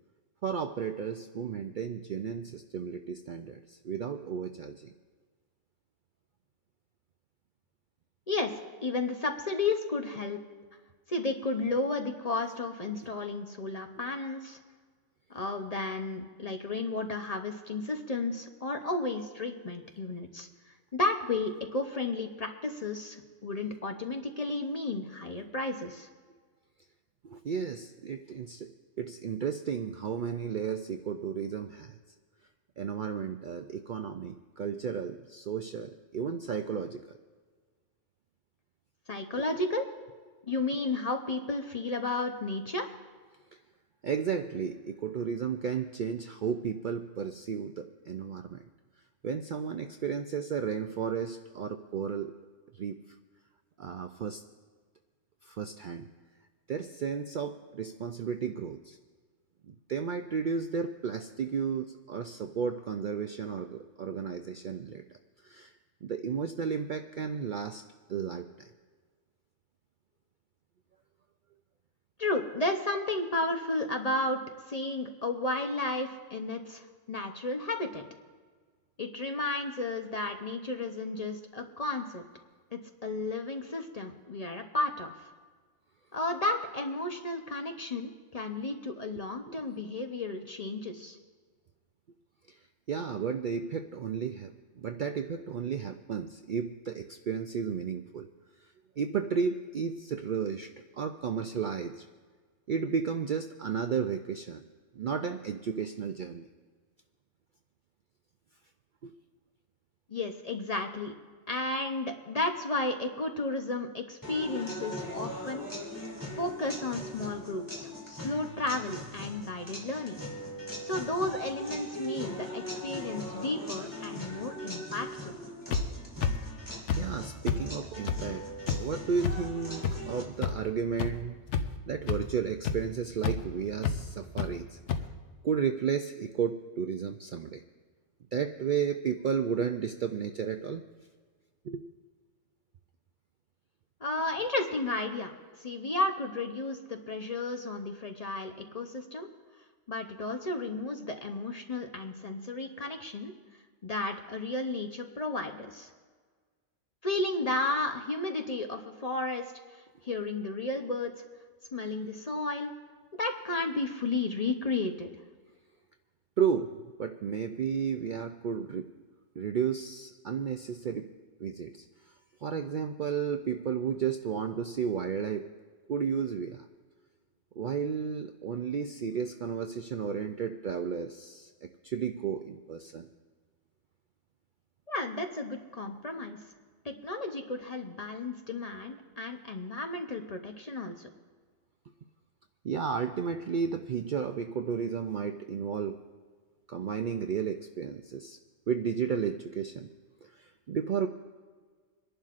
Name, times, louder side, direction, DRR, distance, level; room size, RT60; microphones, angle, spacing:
voice 1, 0.4-4.9 27.2-28.7 29.0-32.0 32.8-37.0 44.0-48.6 49.2-52.3 52.8-53.0 53.8-54.4 55.5-56.1 56.7-59.0 59.7-65.0 65.4-65.7 66.0-67.8 68.1-68.7 92.9-98.3 99.0-100.7 101.0-102.0 102.7-104.6 105.0-106.5 109.0-109.1 127.0-134.8 135.4-137.6 138.3-140.8 141.6-141.8 166.4-168.9 169.4-171.1 171.4-171.9 172.4-175.5 175.9-176.7 177.6-183.1 192.6-196.0 196.7-198.4 198.7-199.9 200.2-201.1, right 7 dB, 60° right, 7 dB, 0.5 m, -33 dB
voice 2, 8.8-10.4 11.1-14.6 15.3-26.1 39.1-39.9 40.4-42.9 72.2-74.4 74.7-78.0 79.0-82.2 82.7-85.1 86.1-91.2 110.1-111.1 111.5-115.6 116.4-120.2 120.8-125.3 144.0-149.3 149.9-153.3 153.8-155.9 157.0-161.1 161.7-162.7 163.2-165.1 184.9-186.4 186.8-191.1, left 2 dB, 35° left, 4 dB, 0.7 m, -33 dB
sound 1, 114.2-130.2, equal, 15° left, 2.4 m, -40 dB
sound 2, 125.7-125.8 126.2-126.3 126.9-127.0 127.5-127.6 128.1-128.2 128.7-128.8 129.2-129.3 129.8-129.9 130.4-130.5 131.0-131.1 131.5-131.8 132.1-132.2 132.6-132.8 133.2-133.3 133.8-133.9 134.4-134.5 134.9-135.0, left 6 dB, 70° left, 1.1 m, -27 dB
26.5 x 11.0 x 2.5 m, 1.5 s
omnidirectional pair, 1.3 m